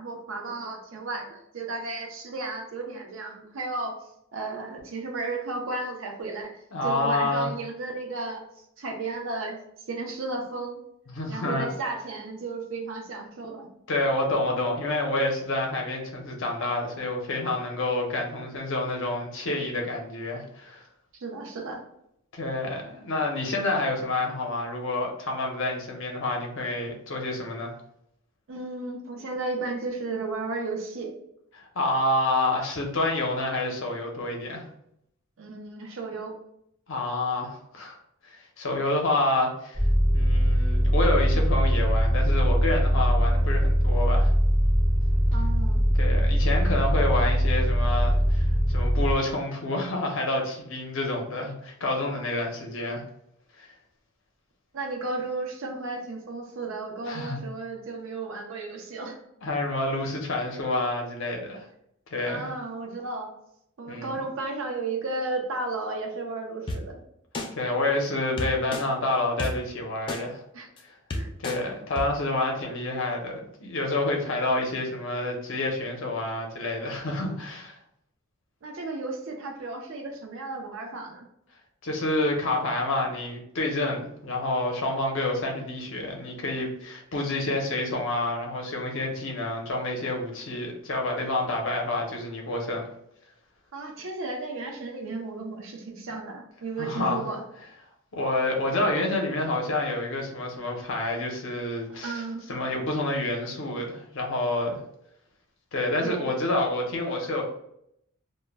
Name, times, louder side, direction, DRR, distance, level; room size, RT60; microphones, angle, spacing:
voice 1, 0.0-3.9 4.3-8.4 8.8-9.6 9.9-10.8 11.3-13.7 21.2-21.8 28.5-31.1 35.4-36.4 45.3-45.8 54.7-59.2 62.3-63.3 63.8-67.0 70.5-70.7 71.1-71.3 78.6-81.3 93.7-97.4 102.0-102.4 106.0-106.3, right 3 dB, 60° right, 2 dB, 0.5 m, -34 dB
voice 2, 6.7-7.5 11.1-11.7 13.9-20.8 22.3-27.7 31.5-34.6 36.9-38.0 38.2-39.8 40.1-44.3 45.9-53.0 53.6-53.7 57.1-57.4 59.4-61.6 62.1-62.5 63.9-64.2 67.5-70.4 71.4-77.8 81.8-92.9 96.8-97.2 98.1-102.2 102.5-104.8 105.7-107.4, left 2 dB, 60° left, 1 dB, 0.6 m, -28 dB
sound 1, 39.7-49.1, equal, 20° right, 0.6 m, -22 dB
sound 2, 66.7-66.8 67.3-67.5 68.4-68.8 69.4-69.5 70.1-70.2 70.8-70.9 71.1-71.6 72.0-72.1, left 2 dB, 25° left, 0.3 m, -30 dB
2.1 x 2.1 x 3.2 m, 0.75 s
head